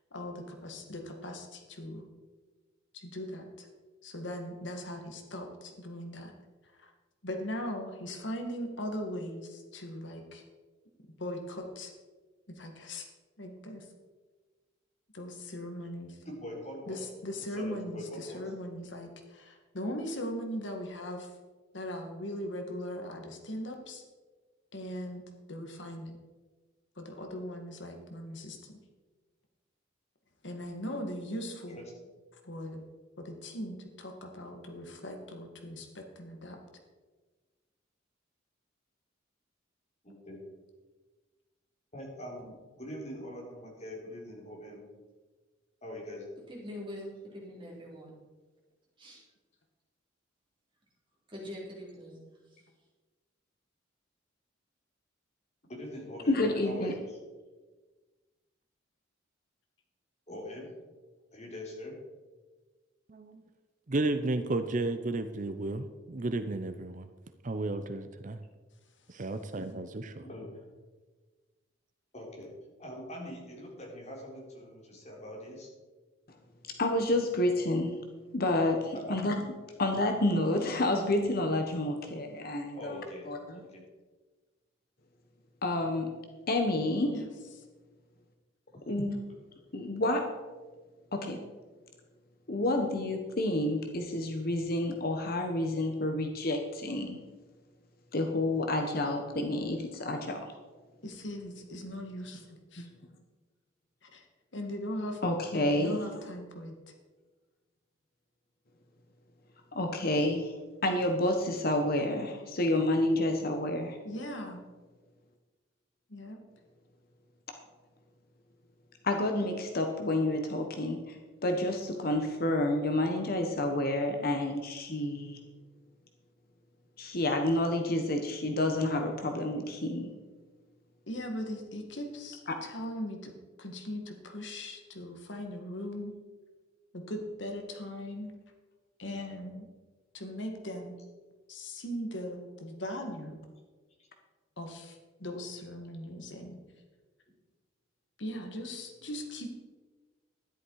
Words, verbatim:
or the capacity, the capacity to, to do that. So then that's how he stopped doing that. But now he's finding other ways to like boycott, if I guess, like this, those ceremonies. To boycott? The, the ceremonies, the ceremonies, like the only ceremony that we have that are really regular are the stand-ups and the refinement. But the other one is like non-existent. And I know they're useful for, for the team to talk about, to reflect, or to inspect and adapt. Okay. Hi, um, good evening, Ola. Okay, good evening, O M. How are you guys? Good evening, Will. Good evening, everyone. Good evening. Good evening, O M. Good evening. O M, are you there, sir? Good evening, Coach J. Good evening, Will. Good evening, everyone. How are we all doing today? We're outside as usual. Okay. Um, Annie, it looked like you had something to, to say about this. I was just greeting, but on that on that note, I was greeting Olajumoke and oh, okay. um, okay. um Emmy. Yes. What? Okay. What do you think is his reason or her reason for rejecting the whole agile thingy, if it's agile? He says it's not useful. And they don't have okay. They don't have time for it. Okay. And your boss is aware, so your manager is aware. Yeah. Yeah. I got mixed up when you were talking, but just to confirm, your manager is aware and she she acknowledges that she doesn't have a problem with him. Yeah, but he, he keeps I, telling me to continue to push to find a room, a good, better time, and to make them see the, the value of those ceremonies. And yeah, just just keep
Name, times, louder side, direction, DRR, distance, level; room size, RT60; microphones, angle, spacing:
voice 1, 0.1-2.0 2.9-3.7 4.0-6.3 6.7-6.9 7.2-10.4 11.2-11.9 12.5-13.0 13.4-13.9 15.1-16.2 16.9-21.3 21.7-24.0 24.7-25.2 25.5-26.2 27.0-28.8 30.4-31.8 32.4-32.8 33.2-36.6 87.1-87.3 87.6-87.7 101.0-102.9 104.0-104.3 104.5-105.2 105.5-106.7 114.0-114.6 116.1-116.4 131.1-133.3 133.6-136.1 136.9-138.3 139.0-139.7 140.1-140.9 141.5-143.4 144.6-146.6 148.2-149.5, left 1 dB, 65° left, 4 dB, 1.7 m, -39 dB
voice 2, 16.3-17.0 17.4-18.4 31.7-31.8 40.0-40.4 41.9-44.9 45.8-46.3 55.7-56.4 56.6-57.2 60.3-60.7 61.3-61.9 70.2-70.7 72.1-72.5 72.8-75.7 78.9-79.2 82.8-83.8, equal, 35° left, -2 dB, 3.9 m, -43 dB
voice 3, 46.5-48.2 49.0-49.2 51.3-52.2 52.5-52.6, left 1 dB, 25° right, -4 dB, 4.1 m, -43 dB
voice 4, 56.3-56.9 76.8-77.9 78.3-79.3 79.8-83.0 83.3-83.6 85.6-86.1 86.5-87.2 88.9-89.2 89.7-90.3 91.1-91.4 92.5-97.2 98.1-100.4 102.8-102.9 105.2-106.1 109.7-110.5 110.8-114.0 119.0-125.4 127.0-130.1, left 1 dB, 50° left, 4 dB, 1.2 m, -29 dB
voice 5, 63.1-63.4 63.9-67.1 67.4-68.4 69.1-70.2, right 2 dB, 40° right, 10 dB, 0.6 m, -33 dB
13.0 x 11.0 x 4.7 m, 1.3 s
head